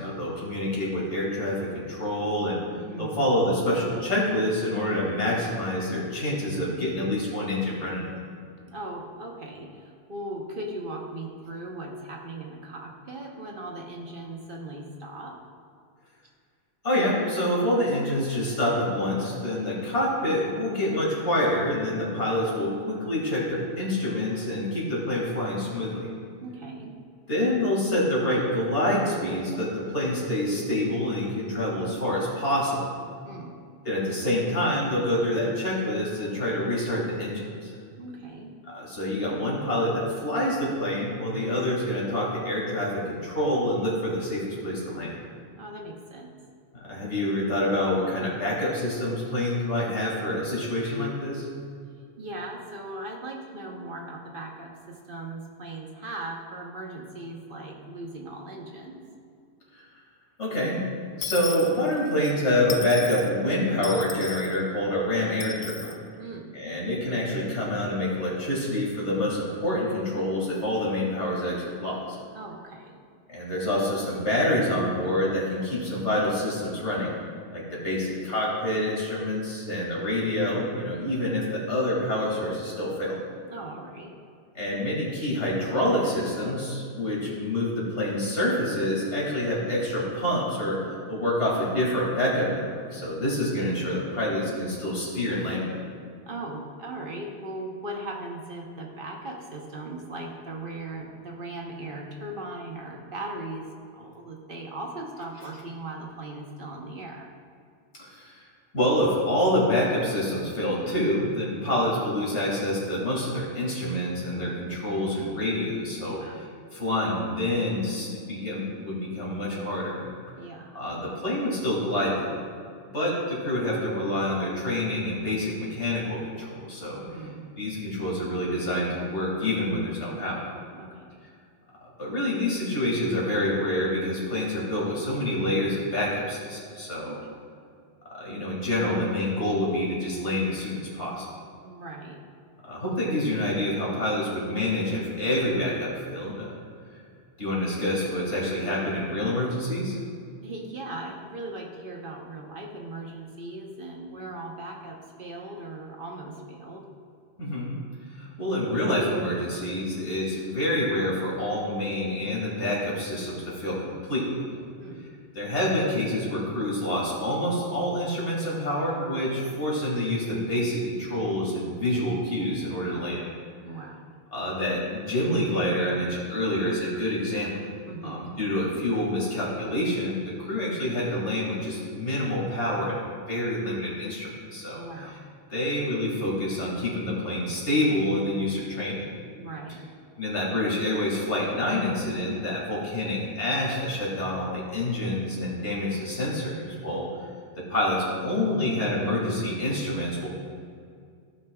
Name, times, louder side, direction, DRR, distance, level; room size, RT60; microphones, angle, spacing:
voice 1, 0.0-2.6 3.0-8.1 16.8-26.1 27.3-32.9 33.8-37.7 38.7-45.2 46.7-51.5 59.7-59.8 60.4-60.8 61.2-65.9 66.5-72.0 73.3-77.1 77.5-83.1 84.5-90.8 91.1-95.7 108.0-108.4 108.7-116.2 116.7-120.1 120.7-122.4 122.9-127.0 127.6-130.5 132.0-137.1 138.1-141.3 142.6-146.6 147.4-150.0 157.4-157.8 158.1-164.6 165.3-173.2 174.3-177.7 178.0-183.0 183.3-184.8 185.5-189.0 190.2-197.1 197.6-200.3, left 1 dB, 70° left, -5 dB, 2.5 m, -27 dB
voice 2, 2.7-3.2 8.7-15.3 21.9-22.2 26.4-27.0 33.2-33.6 38.0-38.5 45.6-46.3 52.2-59.0 66.1-66.6 72.3-73.0 83.4-84.1 96.2-103.7 103.9-107.3 114.3-114.6 116.1-116.4 120.3-120.9 126.9-127.5 130.7-131.2 137.1-137.3 141.6-142.2 150.4-156.8 164.8-165.1 173.6-174.0 177.9-178.3 184.7-185.2 189.4-189.9, right 2 dB, 50° right, 0 dB, 1.0 m, -38 dB
Dishes pots and pans / Coin (dropping), 61.2-62.3 62.7-63.3 63.8-64.6 65.4-65.9, left 6 dB, 55° left, 0.7 m, -35 dB
15.5 x 5.5 x 2.3 m, 2.2 s
omnidirectional pair, 1.2 m